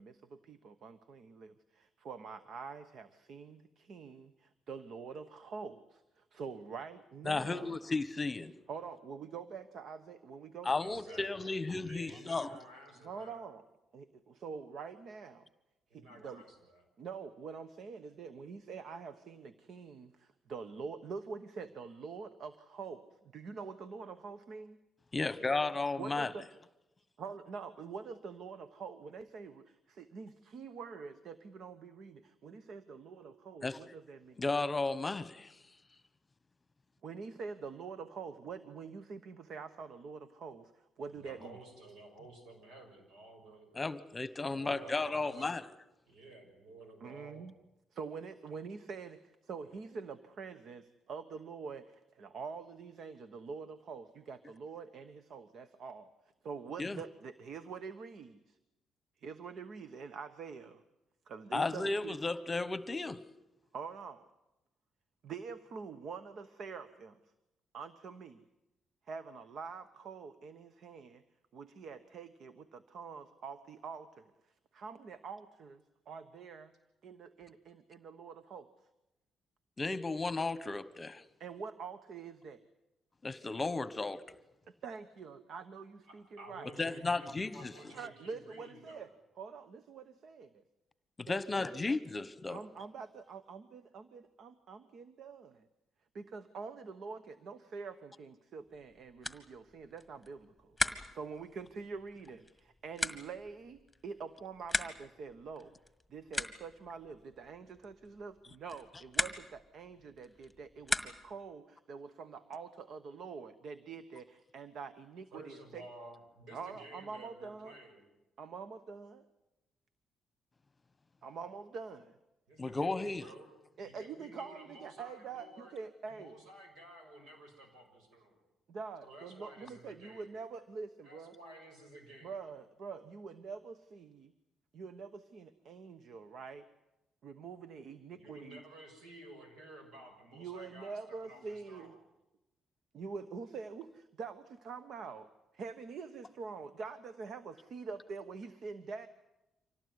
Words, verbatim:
midst of a people of unclean lips. For my eyes have seen the King, the Lord of hosts. So right now, now who was he seeing? Hold on. When we go back to Isaiah, when we go, I won't tell me who he saw. Hold on. So right now, he, the, no. What I'm saying is that when he said, "I have seen the King, the Lord," look what he said, "the Lord of hosts." Do you know what the Lord of hosts means? Yeah, God Almighty. The, no, what is the Lord of hosts? When they say see, these key words that people don't be reading, when he says the Lord of hosts, that's what does that mean? God Almighty. When he says the Lord of hosts, what when you see people say, "I saw the Lord of hosts," what do the that mean? Host of the host of heaven, all the they talking about God Almighty. Yeah, the Lord of mm-hmm. So when it when he said, so he's in the presence of the Lord and all of these angels, the Lord of hosts. You got the Lord and his host. That's all. So what? Yeah. The, the, here's what it reads. Here's what it reads in Isaiah. Isaiah was up there with them. Hold on. Then flew one of the seraphims unto me, having a live coal in his hand, which he had taken with the tongues off the altar. How many altars are there in the in, in, in the Lord of hosts? There ain't but one altar up there. And what altar is that? That's the Lord's altar. Thank you. I know you speaking right. But that's not Jesus. Listen what it says. Hold on. Listen what it says. But that's not Jesus, though. I'm, I'm about to. I'm. I'm, been, I'm, been, I'm. I'm getting done, because only the Lord can. No seraphim can sit there and remove your sins. That's not biblical. So when we continue reading, and he laid it upon my mouth and said, "Lo, this has touched my lips." Did the angel touch his lips? No, it wasn't the angel that did that. It was the coal that was from the altar of the Lord that did that. And thy iniquity. First of all, oh, I'm almost done. I'm almost done. I'm almost done. Well, go ahead. And, and you can call me again. Hey, Doc, you can. Hey. Most High God will never step off this throne. Doc, so look, let me say, you would never listen, bro. That's why this is a game. Bro, bro, you would never see, you would never see an angel, right, removing the iniquity. You would never see or hear about the Most you would High God never see. You would. Who said? Who, Doc, what you talking about? Heaven is his throne. God doesn't have a seat up there where he's sitting that.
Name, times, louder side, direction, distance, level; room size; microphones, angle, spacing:
voice 1, 0.0-7.8 8.7-10.7 13.0-13.6 13.9-15.5 15.9-16.4 17.0-24.8 26.0-26.5 27.2-34.4 37.0-41.6 47.0-47.5 47.9-56.1 56.4-58.6 59.2-60.8 61.3-62.2 63.7-64.3 65.2-67.2 67.7-68.4 69.1-71.2 71.5-76.7 77.0-78.7 81.4-82.6 84.7-86.7 87.9-89.1 89.4-90.6 91.2-91.8 92.5-95.7 96.1-105.8 106.1-115.8 116.5-117.7 118.4-119.2 121.2-122.2 123.8-126.3 128.7-131.3 132.2-134.3 134.7-136.7 137.2-138.6 140.3-141.9 142.9-145.3 145.5-149.1, right 5 dB, 65° right, 1.1 m, -46 dB
voice 2, 7.2-8.5 10.6-12.5 25.1-26.3 33.6-33.8 34.4-35.5 43.7-45.6 56.8-57.0 61.5-63.2 79.8-81.2 83.2-84.2 86.8-87.7 91.2-92.6 122.6-123.3, left 3 dB, 25° left, 1.1 m, -34 dB
voice 3, 10.8-13.4 15.9-16.9 41.1-43.8 44.4-45.6 46.1-47.5 86.4-89.1 115.3-118.1 122.5-123.5 123.8-125.7 126.0-128.4 129.0-130.3 131.0-132.3 138.1-142.0, right 1 dB, 85° right, 6.6 m, -53 dB
sound 1, 98.7-111.5, left 2 dB, 5° left, 1.8 m, -40 dB
25.5 x 18.0 x 9.6 m
cardioid pair, 90°, 0 cm